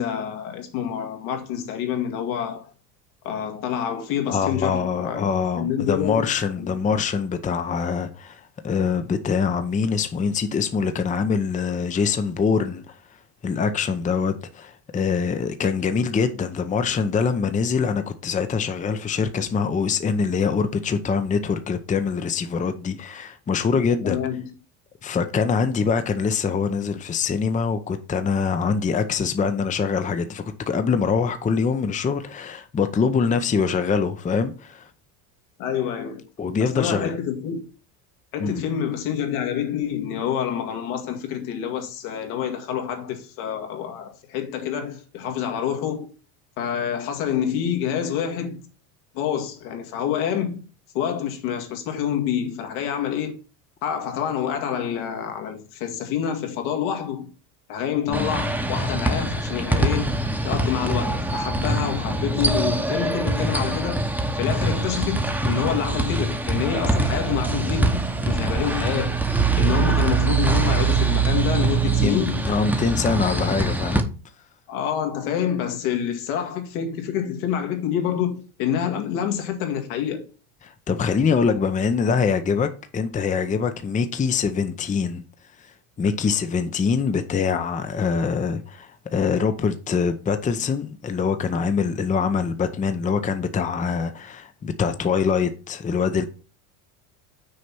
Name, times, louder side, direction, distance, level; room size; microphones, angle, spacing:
voice 1, 0.0-2.7 3.2-5.3 5.6-6.7 24.0-24.5 35.6-36.2 36.6-37.7 38.3-46.1 46.6-48.7 49.1-50.6 50.9-53.4 53.8-57.3 57.7-60.2 60.4-69.2 69.6-72.4 74.7-80.2, left 9 dB, 75° left, 2.1 m, -27 dB
voice 2, 4.3-13.0 13.4-24.2 25.0-34.9 36.4-37.1 38.4-38.6 58.1-58.4 71.8-74.0 80.6-85.2 85.6-85.7 86.0-96.2, left 5 dB, 15° left, 0.7 m, -24 dB
sound 1, 58.1-74.0, right 1 dB, 5° right, 1.0 m, -25 dB
sound 2, 64.7-72.1, right 11 dB, 40° right, 0.6 m, -25 dB
6.5 x 4.2 x 6.0 m
supercardioid pair, 110°, 44 cm